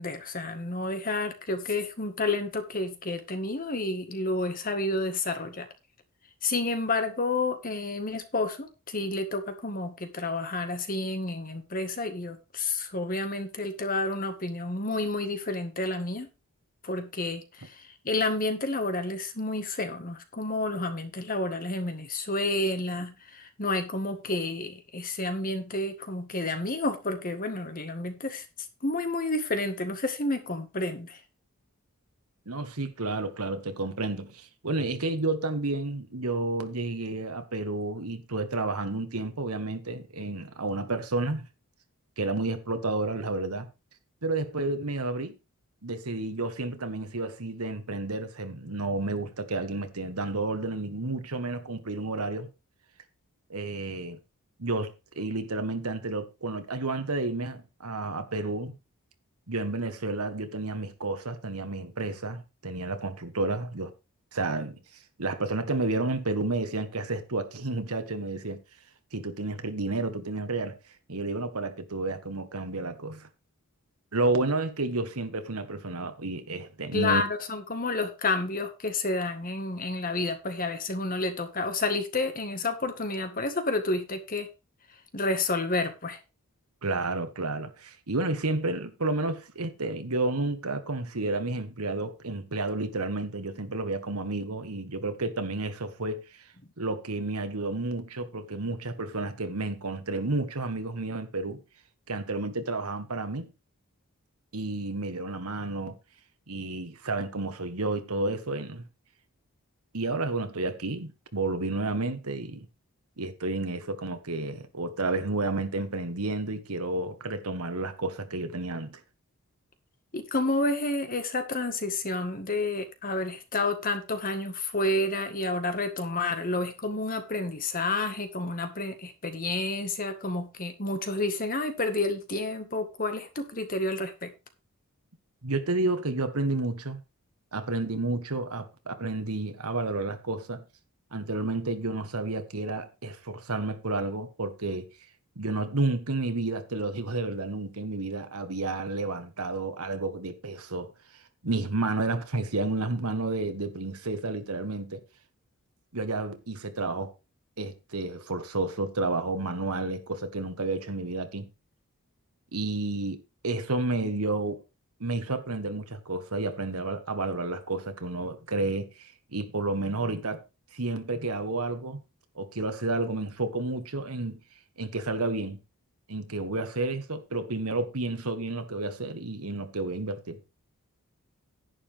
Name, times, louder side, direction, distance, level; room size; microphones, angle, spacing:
voice 1, 0.0-5.7 6.4-16.3 16.8-28.4 28.8-31.2 76.9-84.5 85.1-86.2 120.1-134.3, left 2 dB, 40° left, 1.7 m, -30 dB
voice 2, 32.4-41.5 42.2-43.7 44.2-45.3 45.8-52.5 53.5-54.2 54.6-58.7 59.5-63.9 64.3-64.8 65.2-68.6 69.1-70.8 71.1-73.3 74.1-77.2 86.8-96.5 96.8-101.6 102.1-103.5 104.5-106.0 106.5-108.8 109.9-112.7 113.2-119.0 135.4-137.0 137.5-140.6 141.1-144.9 145.3-150.9 151.4-155.0 155.9-157.1 157.6-161.5 162.5-163.2 163.4-164.6 165.0-170.4 170.7-172.0 172.3-174.4 174.8-175.6 176.1-180.4, right 2 dB, 80° right, 1.6 m, -31 dB
10.5 x 9.8 x 3.6 m
head